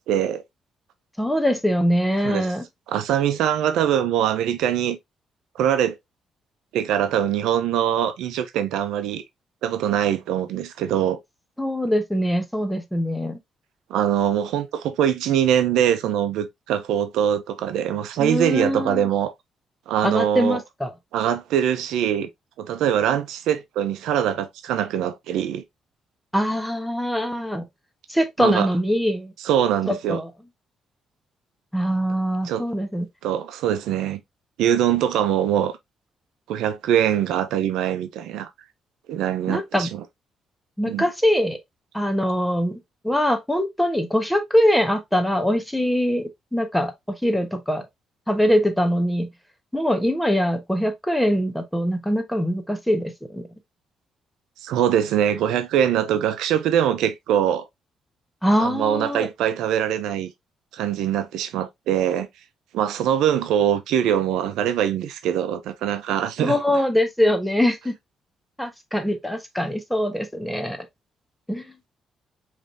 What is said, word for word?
で、そうですよね。そうです。あさみさんが多分もうアメリカに来られてから多分日本の飲食店ってあんまり行ったことないと思うんですけど、そうですね、そうですね。あの、もうほんとここいち、にねんで、その物価高騰とかで、もううサイゼリヤとかでーん。も、あ上がってまの、すか？上がってるし、こう例えばランチセットにサラダがつかなくなったり、ああ、セットなのなんか、に、そうなんちょですよ。っと、ああ、ちょっそうですね。と、そうですね。牛丼とかももうごひゃくえんが当たり前みたいな値段にななんかってしまう。うん。昔、あの、は、ほんとにごひゃくえんあったら美味しい、なんかお昼とか食べれてたのに、もう今やごひゃくえんだとなかなか難しいですよね。そうですね。ごひゃくえんだと学食でも結構あんまお腹いっああ、ぱい食べられない感じになってしまって、まあその分こう、お給料も上がればいいんですけど、なかなか そうですよね。確かに確かにそうですね。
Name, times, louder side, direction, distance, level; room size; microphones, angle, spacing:
voice 1, 0.1-0.4 2.2-2.5 2.9-5.0 5.6-5.9 6.7-9.2 9.6-11.2 13.9-19.3 19.9-20.6 21.1-22.3 22.6-25.6 28.4-28.7 29.4-30.2 32.4-32.6 33.2-34.2 34.6-35.7 36.5-38.5 39.1-40.0 40.9-41.0 54.6-57.7 58.6-60.3 60.7-62.3 62.7-66.6, right 10 dB, 90° right, 0.6 m, -23 dB
voice 2, 1.2-2.6 11.6-13.4 18.2-19.1 20.0-20.9 26.3-27.7 28.1-29.3 29.9-30.3 31.7-33.1 39.5-39.9 40.8-41.6 41.9-42.8 43.0-46.9 47.2-47.8 48.3-49.3 49.7-53.5 58.4-59.3 66.4-67.9 68.6-70.9 71.5-71.7, equal, 5° left, 1.1 m, -23 dB
4.9 x 3.2 x 2.6 m
cardioid pair, 90°, 0 cm